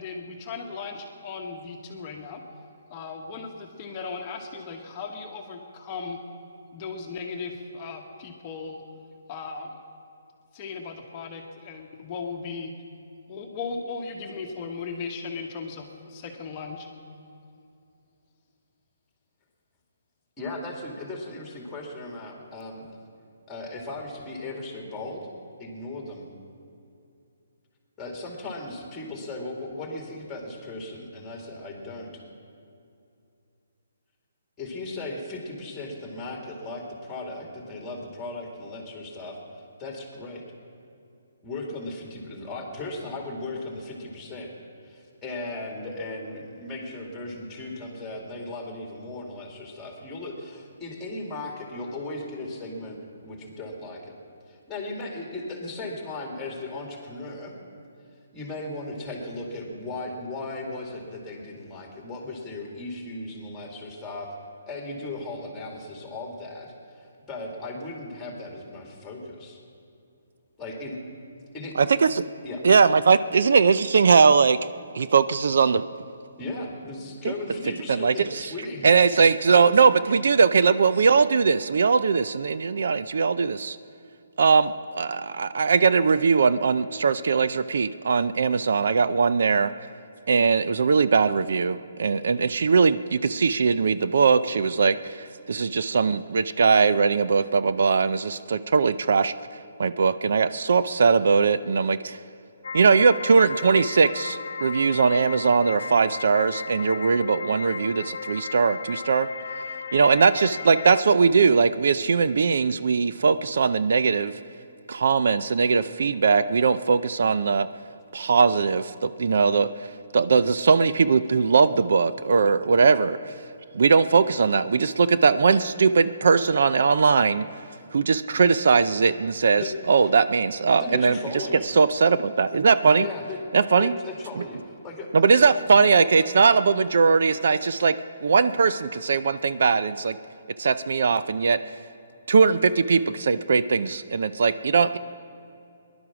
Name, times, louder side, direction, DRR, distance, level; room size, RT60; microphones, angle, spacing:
voice 1, 0.0-2.4 2.9-6.2 6.7-8.8 9.3-9.8 10.5-12.7 13.3-16.9, left 4 dB, 25° left, 1 dB, 1.2 m, -36 dB
voice 2, 20.4-22.9 23.5-25.3 25.6-26.3 28.0-32.2 34.6-39.4 39.8-40.4 41.4-44.5 44.8-54.2 54.5-57.5 58.3-64.3 64.7-69.6 70.6-71.0 71.5-71.8 72.4-72.7 76.4-78.9 129.6-130.1 130.8-131.7 133.0-133.4 133.8-135.1, left 2 dB, 5° left, 1 dB, 2.3 m, -36 dB
voice 3, 71.8-72.3 72.6-74.6 74.9-75.8 77.2-77.3 77.9-78.5 78.8-83.8 84.4-89.7 90.3-99.3 99.8-102.2 102.7-109.3 109.9-114.3 114.9-117.7 118.1-123.2 123.7-127.5 127.9-133.1 133.5-133.9 134.4-134.5 135.1-140.2 140.5-141.6 142.3-145.0, right 5 dB, 65° right, 14 dB, 0.4 m, -20 dB
sound 1, 102.6-111.0, left 5 dB, 65° left, 0.9 m, -35 dB
19.5 x 11.5 x 6.0 m, 2.6 s
hypercardioid pair, 170°, 0 cm